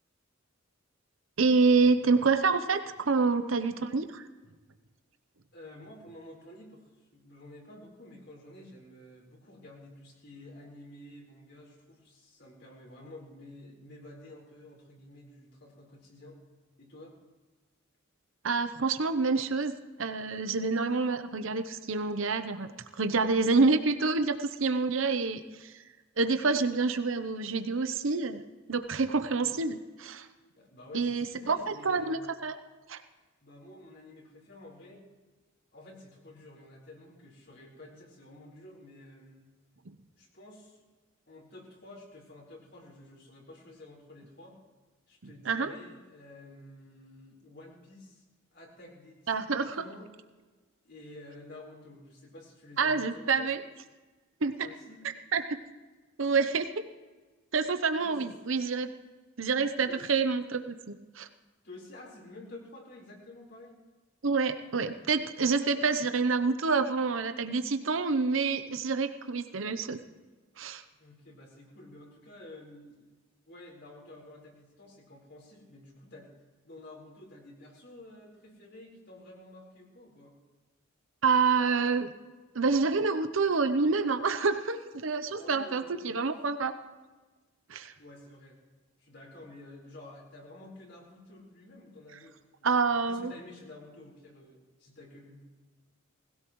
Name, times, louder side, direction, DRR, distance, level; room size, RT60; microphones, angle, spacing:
voice 1, 1.4-4.3 18.4-19.7 20.0-22.7 23.0-25.8 26.2-28.4 28.7-30.3 30.9-32.5 32.9-33.0 39.9-40.0 45.4-45.7 49.3-49.8 52.8-53.6 54.4-54.7 55.3-55.6 56.2-56.7 57.5-58.9 59.4-61.3 64.2-70.0 70.6-70.8 81.2-82.1 82.5-86.7 87.7-87.9 92.6-93.3, right 4 dB, 75° right, 9 dB, 0.8 m, -27 dB
voice 2, 5.5-16.4 16.8-17.1 30.6-32.2 33.4-35.1 35.7-39.5 40.2-40.8 41.3-44.6 45.1-48.2 48.5-50.1 50.8-53.5 54.6-55.0 58.0-58.3 59.9-60.0 61.6-63.8 71.0-73.0 73.5-76.3 76.6-80.3 85.3-86.4 88.0-88.6 89.0-95.4, left 1 dB, 55° left, -1 dB, 4.4 m, -50 dB
20.5 x 16.5 x 3.1 m, 1.3 s
head